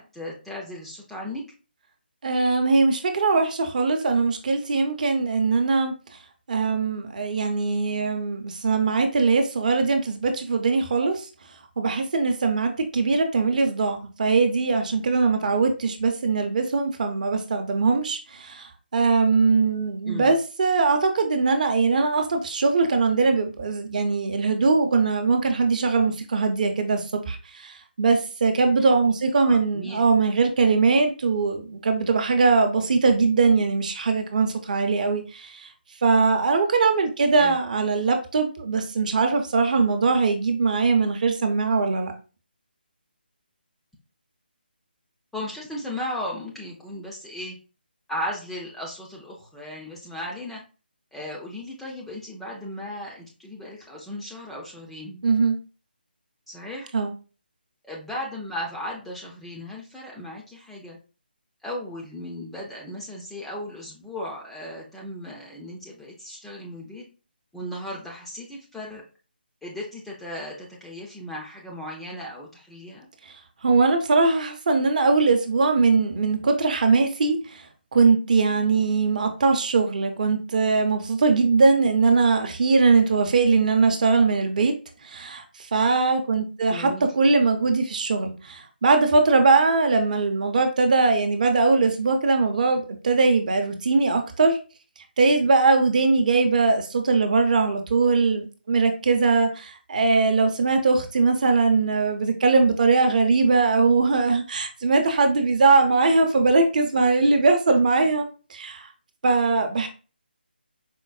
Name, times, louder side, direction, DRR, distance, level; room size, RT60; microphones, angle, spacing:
voice 1, 0.0-1.4 20.1-20.3 29.4-30.0 37.4-37.6 45.3-47.6 48.1-50.6 51.1-55.2 56.5-56.9 57.8-61.0 61.6-67.0 67.5-69.0 69.6-73.1 86.7-87.1, left 1 dB, 5° left, -3 dB, 0.4 m, -36 dB
voice 2, 2.2-5.9 6.5-11.3 11.8-35.7 36.0-42.1 55.2-55.6 56.9-57.1 73.6-77.6 77.9-84.7 85.0-85.4 85.7-94.6 95.2-108.9 109.2-109.9, right 4 dB, 50° right, 5 dB, 0.6 m, -21 dB
4.4 x 2.0 x 2.3 m, 0.34 s
figure-of-eight pair, 150°, 6 cm